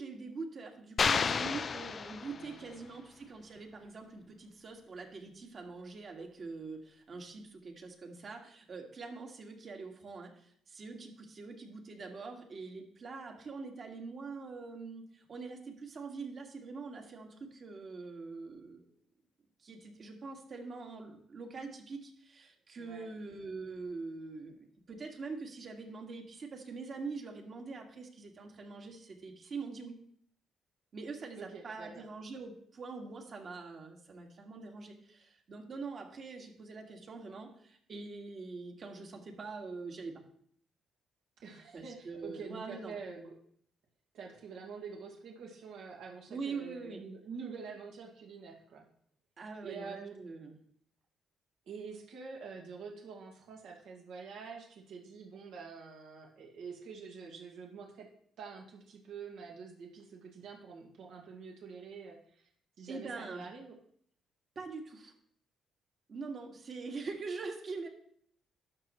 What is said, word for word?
J'ai eu des goûteurs, du coup, j'ai eu, euh, goûté quasiment, tu sais, quand il y avait par exemple une petite sauce pour l'apéritif à manger avec euh, un chips ou quelque chose comme ça, euh, clairement, c'est eux qui allaient au front, hein. C'est eux qui, c'est eux qui goûtaient d'abord, et les plats, après on est allé moins, euh, on est resté plus en ville. Là, c'est vraiment, on a fait un truc euh, qui était, je pense, tellement local, typique, que Ouais. euh, peut-être même que si j'avais demandé épicé, parce que mes amis, je leur ai demandé après ce qu'ils étaient en train de manger, si c'était épicé, ils m'ont dit oui. Mais eux, ça les a OK, pas d'accord. dérangés au point où moi, ça m'a ça m'a clairement dérangé. Donc non, non, après, j'ai posé la question vraiment, et quand je sentais pas, heu, j'y allais pas. Parce OK, que donc moi, non. après, heu, tu as pris vraiment des grosses précautions, heu, avant chaque, Oui, oui, oui, heu, oui. nou nouvelle aventure culinaire, quoi. Ah ouais, Et ouais, non, là, hem je et est-ce que, heu, de retour en France après ce voyage, tu t'es dit: «Bon ben, est est-ce que je je je j'augmenterais pas un tout petit peu ma dose d'épices au quotidien pour m pour un peu mieux tolérer, heu, si Eh jamais ça me ben, arrive?» pas du tout. Non, non, c'est quelque chose qui m'est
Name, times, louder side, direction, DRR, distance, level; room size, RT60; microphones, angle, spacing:
voice 1, 0.0-18.9 19.6-29.9 30.9-40.2 41.7-43.0 46.3-47.0 49.4-50.6 62.9-63.4 64.6-65.1 66.1-67.9, right 4 dB, 50° right, 2 dB, 2.0 m, -44 dB
sound 1, 1.0-2.7, left 6 dB, 45° left, 0.4 m, -31 dB
voice 2, 2.2-2.9 22.8-23.1 31.4-32.0 41.4-43.4 44.1-48.8 49.6-50.2 51.7-58.1 58.4-62.5 62.8-63.8, right 5 dB, 80° right, 0 dB, 2.1 m, -47 dB
12.0 x 6.3 x 3.1 m, 0.64 s
cardioid pair, 90°, 0 cm